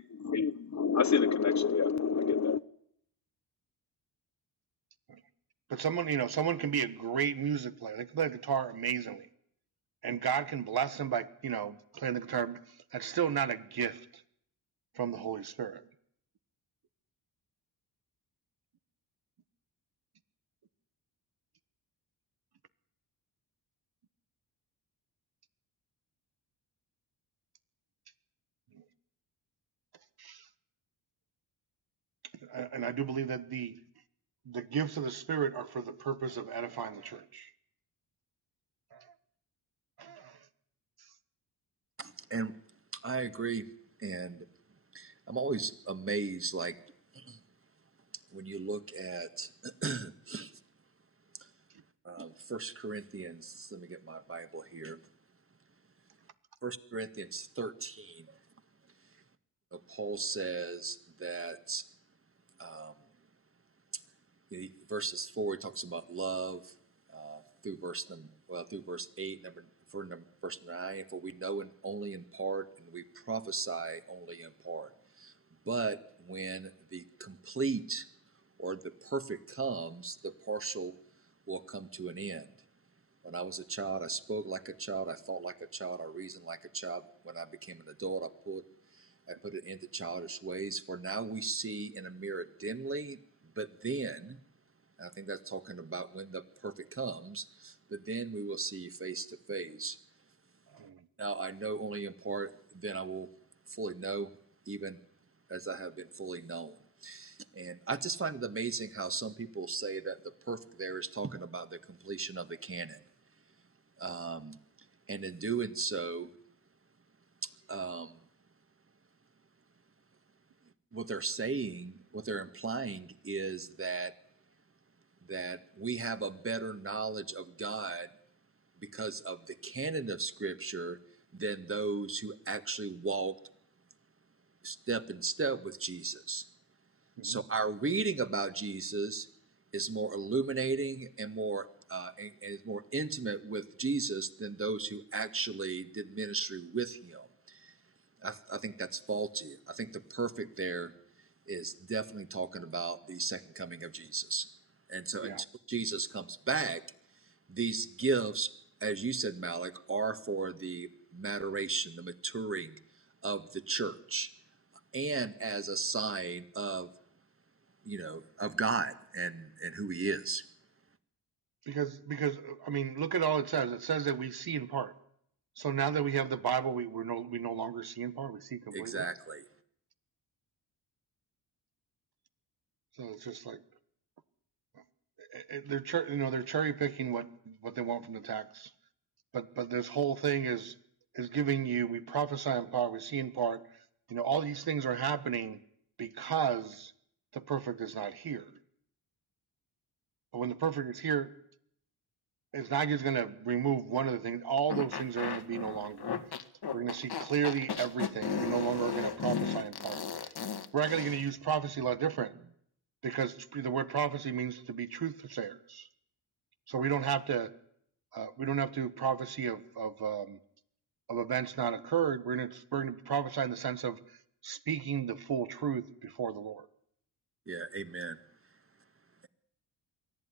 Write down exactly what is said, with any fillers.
I see the connection. Yeah, I get that. But someone, you know, someone can be a great music player. They can play the guitar amazingly, and God can bless them by, you know, playing the guitar. That's still not a gift from the Holy Spirit. And I do believe that the the gifts of the Spirit are for the purpose of edifying the church. And I agree. And I'm always amazed, like, when you look at uh, First Corinthians, let me get my Bible here. First Corinthians thirteen, Paul says that Um, he, verses four, he talks about love uh, through verse number, well through verse eight, number for number, verse nine. For we know in, only in part, and we prophesy only in part. But when the complete or the perfect comes, the partial will come to an end. When I was a child, I spoke like a child, I thought like a child, I reasoned like a child. When I became an adult, I put I put it into childish ways. For now we see in a mirror dimly, but then, I think that's talking about when the perfect comes, but then we will see face to face. Now I know only in part, then I will fully know, even as I have been fully known. And I just find it amazing how some people say that the perfect there is talking about the completion of the canon. Um, and in doing so, um, what they're saying, what they're implying is that that we have a better knowledge of God because of the canon of Scripture than those who actually walked step in step with Jesus. Mm-hmm. So our reading about Jesus is more illuminating and more uh, and, and is more intimate with Jesus than those who actually did ministry with him. I, I think that's faulty. I think the perfect there is definitely talking about the second coming of Jesus. And so yeah. Until Jesus comes back, these gifts, as you said, Malik, are for the maturation, the maturing of the church, and as a sign of, you know, of God and, and who he is. Because, because I mean, look at all it says. It says that we see in part. So now that we have the Bible, we we're no we no longer see in part. We see completely. Exactly. So it's just like they're you know they're cherry picking what, what they want from the text, but but this whole thing is is giving you we prophesy in part, we see in part. You know, all these things are happening because the perfect is not here. But when the perfect is here, it's not just going to remove one of the things. All those things are going to be no longer. We're going to see clearly everything. We're no longer going to prophesy in part. We're actually going to use prophecy a lot different because the word prophecy means to be truth sayers. So we don't have to. Uh, we don't have to prophecy of of um, of events not occurred. We're going to we're going to prophesy in the sense of speaking the full truth before the Lord. Yeah. Amen.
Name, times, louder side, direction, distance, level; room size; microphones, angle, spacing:
voice 1, 0.0-2.6, left 6 dB, 40° left, 1.0 m, -28 dB
voice 2, 5.7-9.3 10.0-14.2 14.9-15.9 28.7-28.8 30.2-30.5 32.4-33.8 34.4-37.5 38.9-39.1 40.0-40.5 100.7-101.0 137.2-137.4 155.2-155.4 171.7-175.0 175.6-179.0 183.0-183.6 185.2-188.7 189.3-190.7 191.1-193.6 194.1-195.6 196.0-196.9 197.3-198.5 200.3-201.3 202.5-206.1 206.7-210.3 210.7-212.3 213.0-215.9 216.7-217.5 218.1-220.4 221.1-224.2 224.4-226.7, right 8 dB, 55° right, 1.5 m, -33 dB
voice 3, 42.0-42.5 42.9-43.6 44.0-44.5 44.9-46.7 47.1-47.4 48.3-50.5 51.4-51.5 52.0-55.0 56.6-58.4 59.7-61.8 62.6-62.9 63.9-64.0 64.5-66.7 67.1-74.9 75.2-75.3 75.7-78.1 78.6-81.0 81.5-82.5 83.2-88.6 89.0-93.2 93.6-94.4 95.0-100.0 101.2-103.3 103.7-104.3 104.7-105.0 105.5-113.0 114.0-114.6 115.1-116.3 117.4-118.2 120.9-124.1 125.3-128.1 128.8-131.0 131.3-133.4 134.6-136.5 137.2-139.3 139.7-147.7 148.2-150.9 151.5-154.5 154.9-156.8 157.5-158.5 158.8-162.8 163.2-164.3 164.9-166.9 167.9-170.5 178.7-179.5 227.5-228.2, right 4 dB, 30° right, 1.9 m, -36 dB
sound 1, 204.7-211.3, left 7 dB, 60° left, 2.0 m, -35 dB
23.5 x 15.0 x 9.9 m
cardioid pair, 70°, 44 cm